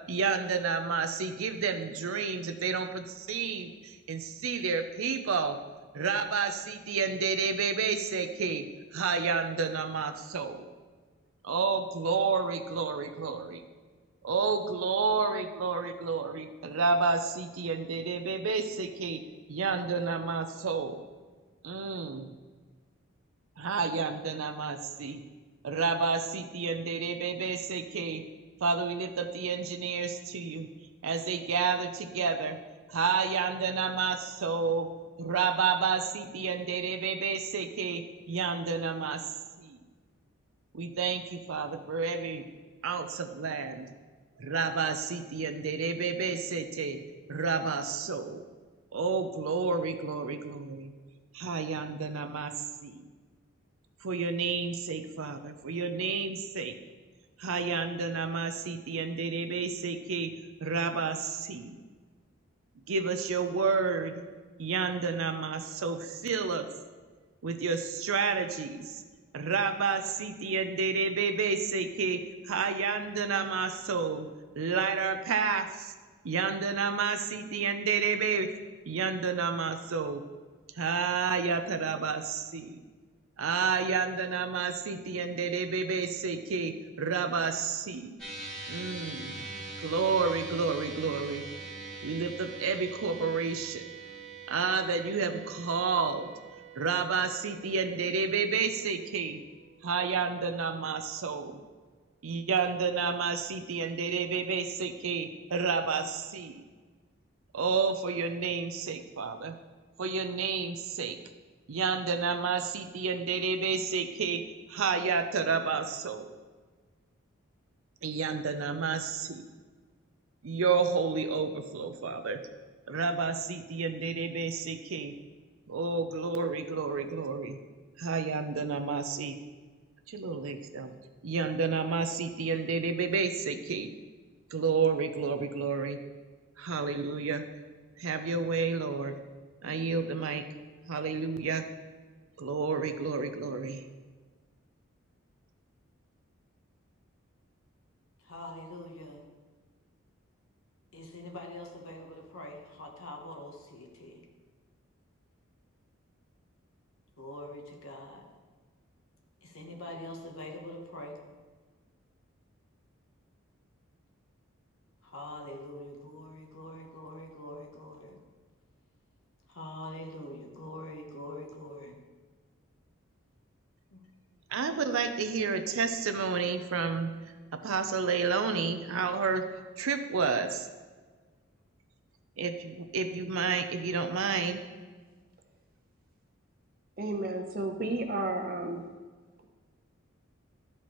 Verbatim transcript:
Yandanamasi, give them dreams if they don't perceive and see their people. Rabasiti and Dedebebe Seke Hayandanamaso. Oh, glory, glory, glory. Oh, glory, glory, glory. Rabasiti and Dedebebe Seke Yandanamaso. Mm. Hayandanamasi. Rabasiti and Dedebebe Seke. Father, we lift up the engineers to you as they gather together. Hayandanamaso, Rababasiti and Dedebebe Seke Yandanamasi. We thank you, Father, for every ounce of land. Rabasiti and Dedebebe Sete Rabaso. Oh, glory, glory, glory. Hayandanamasi. For your name's sake, Father, for your name's sake. Hayandanamasiti and Dedebe Seke Rabasi. Give us your word, Yandanamaso. Fill us with your strategies. Rabasiti and Dedebe Seke Hayandanamaso. Light our paths. Yandanamasiti and Dedebe Yandanamaso. Hayatarabasi. Ayandanamasiti and Dedebebe Seke Rabasi. Mm. Glory, glory, glory. We lift up every corporation ah, that you have called. Rabasiti and Dedebebe Seke Hayandanamaso. Yandanamasiti and Dedebebe Seke Rabasi. Oh, for your name's sake, Father. For your name's sake. Yandanamasiti and Dedebe Seke Hayatarabaso. Yandanamasi. Your holy overflow, Father. Rabasiti and Dedebe Seke. Oh, glory, glory, glory. Hayandanamasi. Put your little legs down. Yandanamasiti and Dedebe Seke. Glory, glory, glory. Hallelujah. Have your way, Lord. I yield the mic. Hallelujah. Glory, glory, glory. Hallelujah. Is anybody else available to pray? Glory to God. Is anybody else available to pray? Hallelujah. Glory, glory, glory, glory, glory. Hallelujah. Glory, glory, glory. I would like to hear a testimony from Apostle Leilani, how her trip was. If you, if you mind, if you don't mind. Amen. So we are um,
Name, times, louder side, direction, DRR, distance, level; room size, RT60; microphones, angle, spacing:
voice 1, 0.1-5.6 5.9-8.6 8.9-10.6 11.4-13.6 14.2-19.2 19.5-21.0 21.6-22.3 23.6-25.2 25.6-28.2 28.6-30.7 31.0-32.6 32.9-34.9 35.2-39.2 39.6-39.8 40.7-42.4 42.8-43.9 44.4-47.0 47.3-48.4 48.9-50.9 51.3-52.5 52.8-53.1 54.0-56.7 57.4-60.3 60.6-61.7 62.9-64.2 64.6-66.7 67.4-69.0 69.3-74.3 74.6-75.9 76.2-78.5 78.9-80.2 80.8-82.8 83.4-88.1 88.7-89.4 89.8-91.4 92.0-93.8 94.5-96.3 96.8-99.4 99.8-101.6 102.2-106.6 107.5-109.5 110.0-111.2 111.7-114.4 114.7-116.3 118.0-119.4 120.4-122.4 122.9-125.1 125.7-127.6 128.0-129.4 130.1-130.9 131.2-133.9 134.5-136.0 136.6-137.4 138.0-139.2 139.6-140.4 140.9-141.6 142.4-143.8 174.5-177.1 177.6-179.4 179.8-180.7 182.4-184.6, right 5 dB, 80° right, 8 dB, 0.5 m, -30 dB
sound 1, 88.2-100.7, right 3 dB, 5° left, 1.4 m, -44 dB
voice 2, 148.2-149.2 150.9-154.2 157.2-158.4 159.4-161.1 165.0-168.2 169.5-172.0 173.9-174.0, left 1 dB, 80° left, 2 dB, 1.1 m, -44 dB
voice 3, 187.0-188.9, right 2 dB, 45° right, 3 dB, 0.7 m, -32 dB
12.0 x 4.3 x 3.1 m, 1.4 s
head